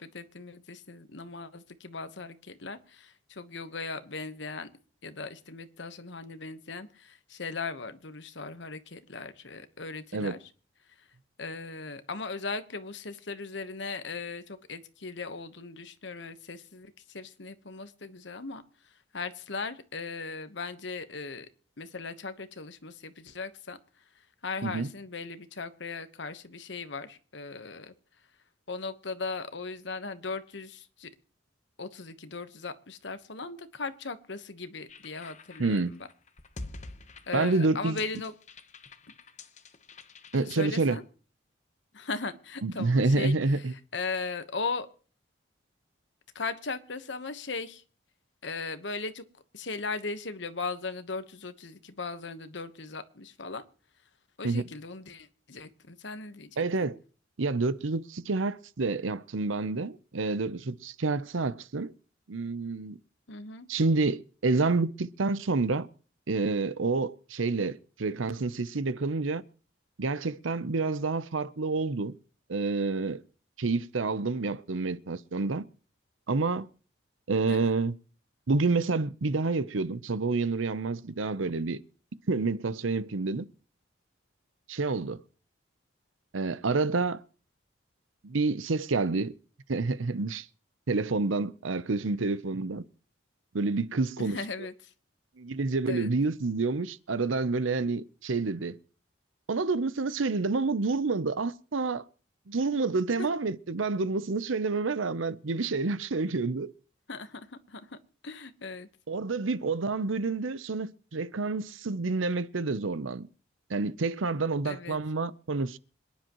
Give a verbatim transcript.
ettiğimiz işte namazdaki bazı hareketler çok yogaya benzeyen ya da işte meditasyon haline benzeyen şeyler var. Duruşlar, hareketler, e, Evet. öğretiler. Ee, ama özellikle bu sesler üzerine e, çok etkili olduğunu düşünüyorum. Evet, sessizlik içerisinde yapılması da güzel ama hertzler e, bence e, mesela çakra çalışması yapacaksan her Hı hı. hertzin belli bir çakraya karşı bir şey var. Ee, o noktada o yüzden hani dört yüz otuz iki dört yüz altmışlar falan da kalp çakrası gibi diye hatırlıyorum Hmm. ben. Ben de Ee, ama dört yüz... belli nok E, söyle söyle. söylesen. Tamam şey e, o kalp çakrası ama şey e, böyle çok şeyler değişebiliyor. Bazılarında dört yüz otuz iki bazılarında dört yüz altmış falan. O Hı hı. şekilde onu diyecektin. Sen ne Evet, diyecektin? evet. Ya dört yüz otuz iki Hz de yaptım ben de. E, dört yüz otuz iki Hz'i açtım. Hmm, Hı hı. Şimdi ezan bittikten sonra e, o şeyle frekansın sesiyle kalınca gerçekten biraz daha farklı oldu. E, Keyif de aldım yaptığım meditasyonda. Ama e, Evet. bugün mesela bir daha yapıyordum. Sabah uyanır uyanmaz bir daha böyle bir meditasyon yapayım dedim. Şey oldu. E, arada bir ses geldi. Dış- Telefondan, arkadaşımın telefonundan. Böyle bir kız konuştu. Evet. İngilizce böyle Evet. Reels izliyormuş. Aradan böyle hani şey dedi. Ona durmasını söyledim ama durmadı. Asla durmadı. Devam etti. Ben durmasını söylememe rağmen gibi şeyler söylüyordu. Evet. Orada bir odam bölündü. Sonra frekansı dinlemekte de zorlandım. Yani tekrardan Evet. odaklanma konusu.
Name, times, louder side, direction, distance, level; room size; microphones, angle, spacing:
voice 1, 0.0-4.7 5.0-10.4 11.4-18.6 19.1-21.5 21.8-23.8 24.4-27.9 28.7-31.1 31.8-36.1 37.3-38.3 40.5-41.0 41.9-43.3 43.9-44.9 46.3-47.8 48.4-49.2 49.5-53.6 54.4-57.0 63.3-63.7 77.5-77.8 94.2-94.7 95.9-96.1 103.2-103.3 107.1-107.4 107.7-108.0 108.2-108.9 114.6-115.0, left 4 dB, 65° left, 1.2 m, -38 dB
sound 1, 34.9-40.7, left 3 dB, 35° left, 1.0 m, -47 dB
voice 2, 35.6-35.9 37.3-38.0 40.3-41.0 42.6-43.7 54.4-54.6 56.6-57.0 57.4-61.9 62.3-63.0 63.7-65.9 66.3-69.4 70.0-72.2 72.5-73.2 73.6-75.6 76.3-76.7 77.3-78.0 78.5-81.8 82.3-83.5 84.7-85.2 86.3-87.2 88.2-89.3 89.7-90.5 90.9-92.8 93.5-94.4 95.4-98.8 99.5-102.0 102.5-106.7 109.1-113.3 113.7-115.8, right 3 dB, 90° right, 0.7 m, -28 dB
26.5 x 10.5 x 3.0 m
head